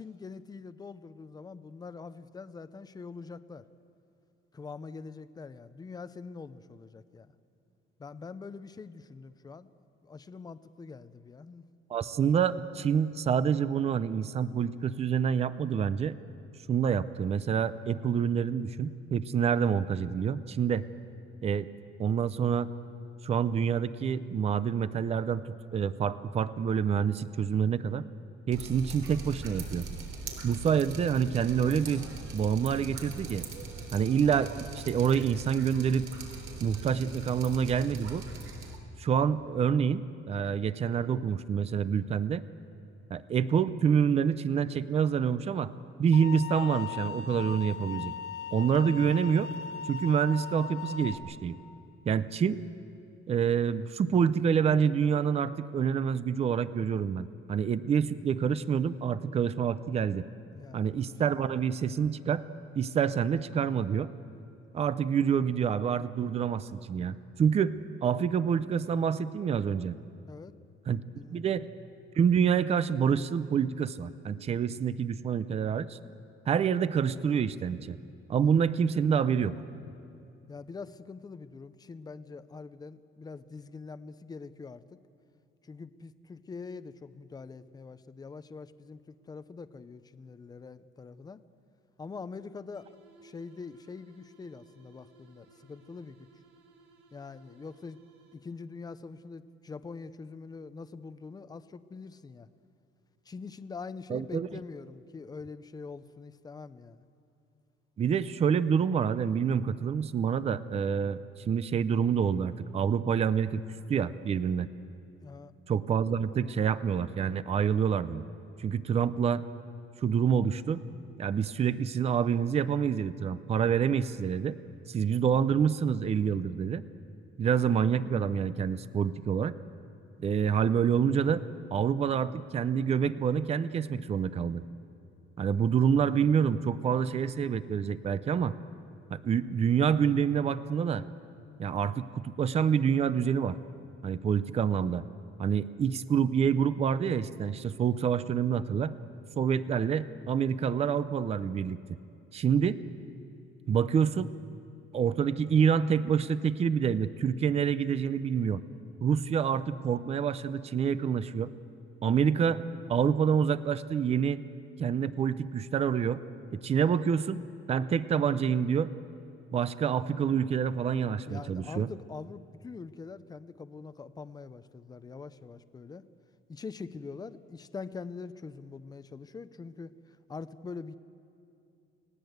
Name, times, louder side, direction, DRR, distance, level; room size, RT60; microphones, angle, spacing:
voice 1, 0.0-3.6 4.5-7.3 8.0-9.7 10.0-11.7 48.7-48.9 60.5-60.8 70.3-70.5 71.2-71.6 78.4-78.5 80.5-84.8 85.6-91.4 92.0-92.9 93.2-96.3 97.1-98.0 98.3-102.5 103.3-107.0 115.2-115.5 171.2-176.0 176.5-180.9, left 4 dB, 20° left, 13 dB, 0.6 m, -44 dB
voice 2, 11.9-16.2 16.7-20.8 21.4-21.7 22.0-22.7 23.2-25.4 25.7-28.1 28.5-29.8 30.4-32.1 32.3-33.5 33.9-36.1 36.6-38.2 39.0-42.4 43.1-45.7 46.0-48.1 48.5-49.5 49.9-51.6 52.1-52.6 53.3-60.2 60.7-62.4 62.7-64.1 64.7-67.7 68.0-69.9 70.9-71.0 71.3-71.7 72.2-76.0 76.5-78.0 78.3-79.6 104.1-104.5 108.0-111.2 111.5-113.6 113.9-114.7 115.7-118.2 118.6-119.4 120.0-120.8 121.2-124.6 124.9-126.8 127.4-129.5 130.2-131.4 131.7-134.6 135.4-138.6 139.1-141.0 141.6-143.6 144.0-145.1 145.4-148.9 149.4-151.8 152.3-152.8 153.7-154.3 154.9-158.6 159.0-161.5 162.0-162.6 162.9-164.4 164.8-166.2 166.5-167.4 167.7-168.9 169.5-171.9, right 7 dB, 30° right, 14 dB, 0.5 m, -27 dB
Drip, 28.5-38.8, right 3 dB, 70° right, 3.7 m, -41 dB
sound 1, 46.1-51.1, left 7 dB, 90° left, 2.1 m, -38 dB
sound 2, 92.7-98.7, right 3 dB, 85° right, 3.3 m, -60 dB
30.0 x 18.5 x 8.0 m, 2.6 s
cardioid pair, 175°, 21 cm